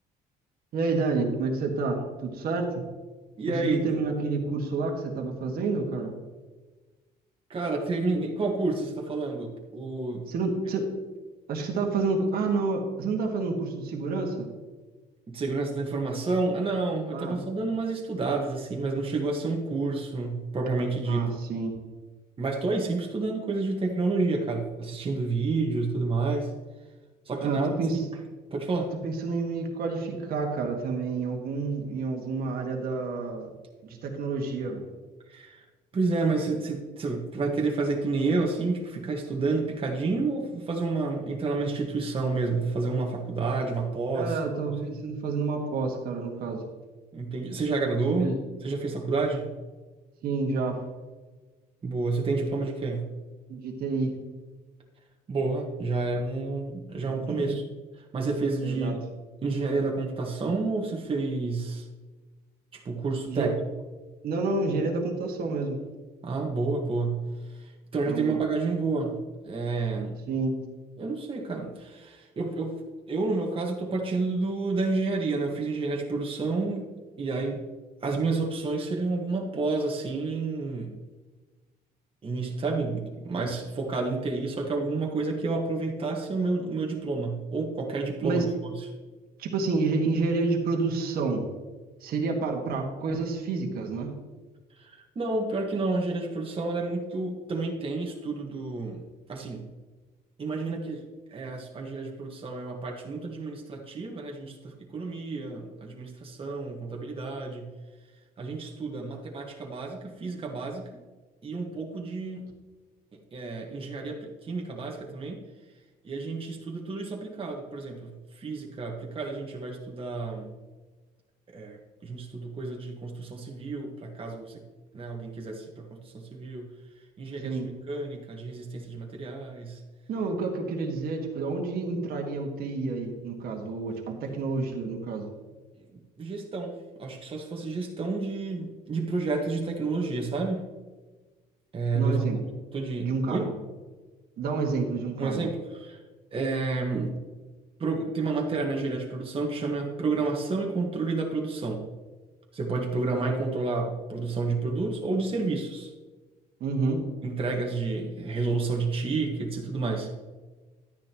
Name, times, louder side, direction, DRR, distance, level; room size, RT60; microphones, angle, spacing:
voice 1, 0.7-2.8 3.6-6.2 10.3-10.9 11.5-14.5 17.1-17.4 21.1-21.8 27.4-28.0 29.0-33.5 33.8-34.8 44.1-46.6 48.1-48.4 50.2-50.8 53.5-54.2 57.3-57.6 58.6-58.9 63.3-63.5 64.2-65.8 68.1-68.4 70.3-70.6 88.2-88.4 89.4-91.5 92.0-94.1 127.4-127.7 130.1-135.3 141.9-142.4 143.0-143.5 144.4-145.5 156.6-157.1, right 3 dB, 65° right, 1 dB, 1.8 m, -29 dB
voice 2, 3.4-3.8 7.5-10.2 15.3-21.3 22.4-26.5 27.3-28.1 28.5-28.9 35.3-35.6 35.9-44.4 47.1-48.3 48.6-49.5 51.8-53.1 55.3-57.6 58.1-59.0 59.4-61.9 62.7-63.5 66.2-67.3 67.5-69.2 69.4-70.1 71.0-72.8 73.1-76.9 77.2-77.6 78.0-80.9 82.2-88.7 94.8-99.0 99.3-99.6 100.4-101.0 101.3-107.7 108.4-110.9 111.4-112.5 113.3-115.4 116.0-120.5 121.5-124.6 124.9-125.8 126.1-126.7 127.2-129.8 136.2-140.7 141.7-143.5 145.2-146.0 146.3-147.1 147.8-151.8 152.5-155.9 157.2-160.1, right 3 dB, 30° right, 0 dB, 1.6 m, -30 dB
11.5 x 10.0 x 3.0 m, 1.3 s
cardioid pair, 110°, 17 cm